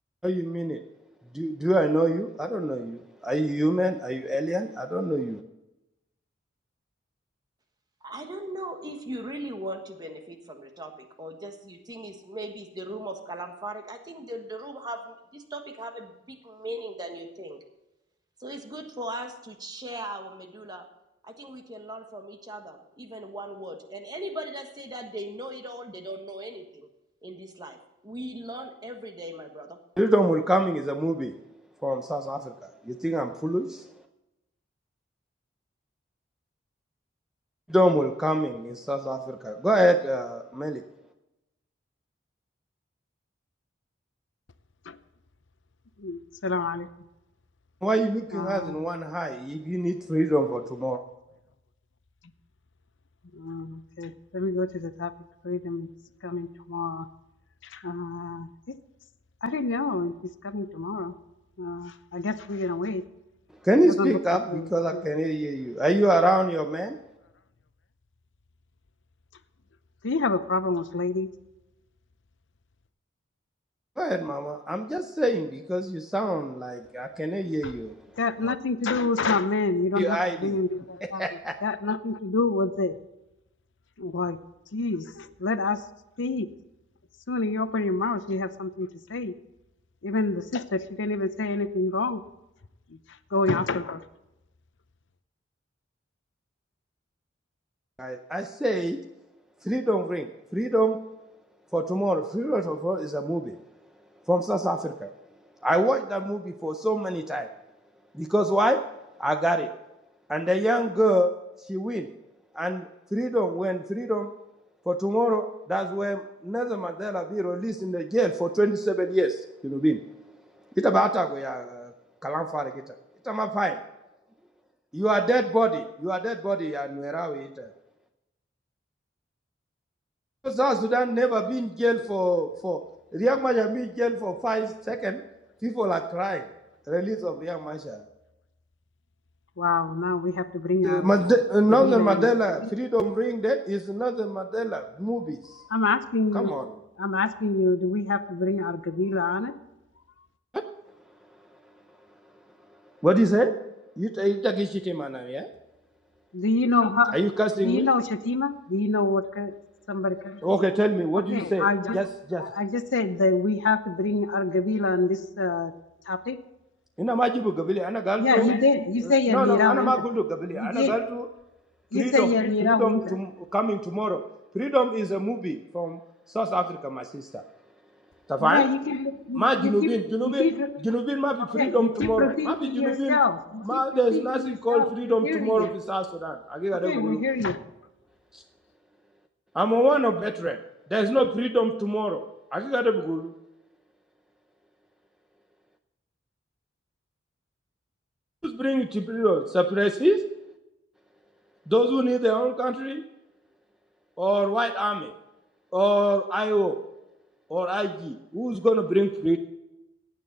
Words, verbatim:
How you mean it? Do, do I know you? I don't know you. Are you human? Are you alien? I don't know you. I don't know if you really want to benefit from the topic or just you think it's maybe it's the room of Kalam Farik. I think the, the room have this topic have a big meaning than you think. So it's good for us to share our medulla. I think we can learn from each other, even one word. And anybody that say that they know it all, they don't know anything in this life. We learn every day, my brother. Freedom Will Coming is a movie from South Africa. You think I'm foolish? Freedom Will Coming in South Africa. Go ahead, uh, Meli. Assalamu alaikum. Why are you looking um, at in one eye if you need freedom for tomorrow? Um, okay, let me go to the topic. Freedom is coming tomorrow. Uh, it's, I don't know if it's coming tomorrow. Uh, I guess we're going to wait. Can you speak up because I can hear you? Are you around your man? Do you have a problem with ladies? Go ahead, Mama. I'm just saying because you sound like I can hear you. Got nothing to do with my man. You don't you have to do that. Got nothing to do with it. Like, geez, let us speak. As soon as you open your mouth, you have something to say. Even the sister, she can't even say anything wrong. Going after her. I, I say Freedom Ring. Freedom for Tomorrow. Freedom for Tomorrow is a movie from South Africa. I watched that movie for so many times. Because why? I got it. And the young girl, she win. And freedom, when Freedom for Tomorrow, that's when Nelson Mandela be released in the jail for twenty-seven years. You know, been. It's about Kalam Farik. It's a fine. You are dead body. You are dead body and Nwerawe. South Sudan never been jailed for for Riek Machar been jailed for five seconds. People are crying. Release of Riek Machar. Wow, now we have to bring up another Mandela. Freedom Ring that is another Mandela movies. I'm asking you. Come on. I'm asking you, do we have to bring our Gabila on it? What? What is it? You you talking Shatima now, yeah? Do you know how? Are you casting? Do you know Shatima? Do you know what somebody? Okay, tell me. What okay, do you say? I just, just, just. I just said that we have to bring our Gabila on this uh, topic. Yeah, you did. You say you're no, no, I'm not going to Gabili. I'm going to Freedom, freedom to, coming tomorrow. Freedom is a movie from South Africa, my sister. Yeah, you can, ma Junubin, Junubin, Junubin might be freedom okay, tomorrow. Ma be Junubin. Ma, there's nothing called freedom tomorrow in South Sudan. Okay, we hear you. I'm a one of veteran. There's no freedom tomorrow. I got a good. Who's bringing to freedom? Separatists? Those who need their own country? Or White Army? Or I O? Or I G? Who's going to bring freedom?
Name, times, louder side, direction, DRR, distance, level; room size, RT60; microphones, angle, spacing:
voice 1, 0.2-0.8 1.3-5.4 30.0-31.3 31.8-32.5 32.9-33.8 37.7-40.8 47.8-51.0 63.6-67.0 74.0-77.9 78.4-78.5 80.0-80.6 81.0-81.5 98.0-99.0 99.6-101.0 101.7-103.5 104.3-105.1 105.6-107.5 108.1-108.8 109.2-109.7 110.3-111.3 111.7-112.1 112.5-114.3 114.9-120.0 120.8-121.9 122.2-122.9 123.2-123.8 124.9-127.7 130.4-132.8 133.1-135.2 135.6-136.4 136.9-138.0 140.8-145.5 146.3-146.7 150.5-150.6 153.0-153.5 154.0-155.5 157.1-157.9 160.4-161.7 161.9-162.4 167.0-168.5 169.3-171.3 171.9-172.3 172.6-174.2 174.5-176.0 176.3-177.4 178.3-178.6 179.3-180.5 180.8-183.2 183.7-187.2 188.3-188.4 189.5-190.6 190.9-192.2 192.5-193.3 198.4-200.2 201.7-203.0 204.2-205.1 205.7-206.8 207.5-209.4, right 1 dB, 5° right, 5 dB, 0.6 m, -25 dB
voice 2, 8.0-17.6 18.4-20.9 21.2-26.9 27.2-27.8 28.0-29.8, right 1 dB, 20° right, 5 dB, 1.4 m, -38 dB
voice 3, 46.0-46.9 48.3-48.8 53.3-55.1 55.4-55.9 56.2-57.1 57.7-58.8 59.4-61.1 61.6-63.0 63.9-64.2 64.5-65.0 70.0-71.3 77.6-77.8 78.2-81.2 81.6-83.0 84.0-84.4 84.7-85.8 86.2-86.5 87.3-89.3 90.0-92.2 93.3-94.0 139.6-141.3 141.8-142.3 142.6-142.7 145.7-146.6 147.0-149.6 156.3-157.2 157.6-159.5 159.9-160.6 161.3-162.0 162.4-165.7 166.1-166.4 168.2-170.0 170.5-171.0 171.9-173.2 178.4-181.0 181.5-185.7 186.8-187.6, left 3 dB, 90° left, 13 dB, 0.7 m, -26 dB
15.5 x 9.2 x 4.0 m, 0.93 s
head